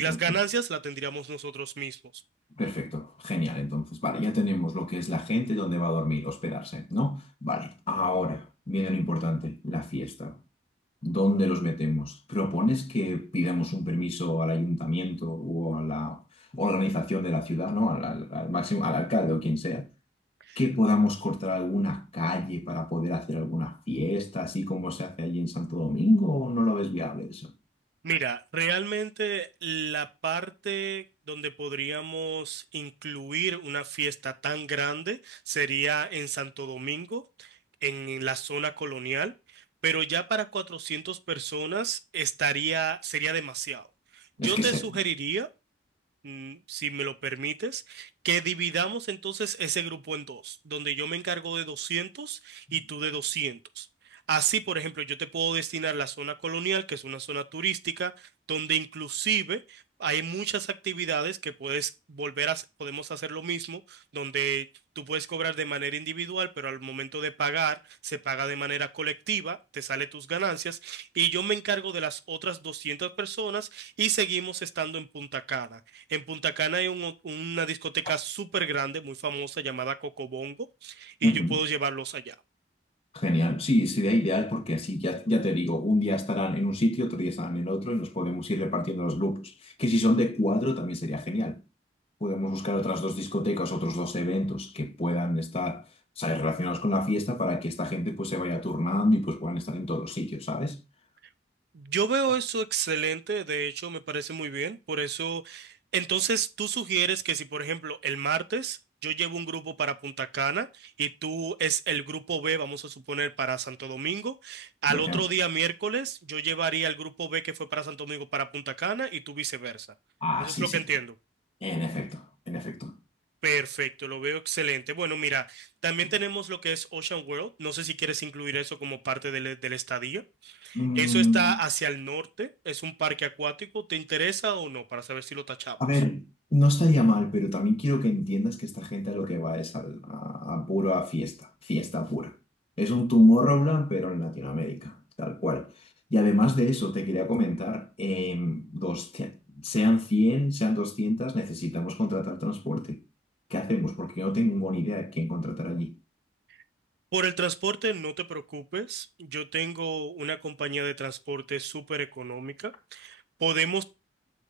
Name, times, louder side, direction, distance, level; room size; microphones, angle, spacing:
voice 1, 0.0-2.0 20.5-20.6 28.0-37.5 37.8-43.9 44.1-45.5 46.2-53.9 54.1-64.7 65.0-67.8 68.0-80.6 80.8-82.3 101.7-119.9 120.4-121.1 123.4-135.8 157.1-163.8, right 6 dB, 65° right, 0.5 m, -30 dB
voice 2, 2.6-10.4 11.0-16.2 16.5-19.9 20.6-27.5 44.4-44.8 81.2-81.6 83.1-91.6 92.2-95.8 96.2-100.8 114.9-115.2 120.2-120.8 121.6-123.0 130.7-131.6 135.8-142.4 142.8-145.7 146.1-153.0 153.5-155.9, left 1 dB, 35° left, 1.4 m, -27 dB
6.6 x 4.1 x 5.2 m
head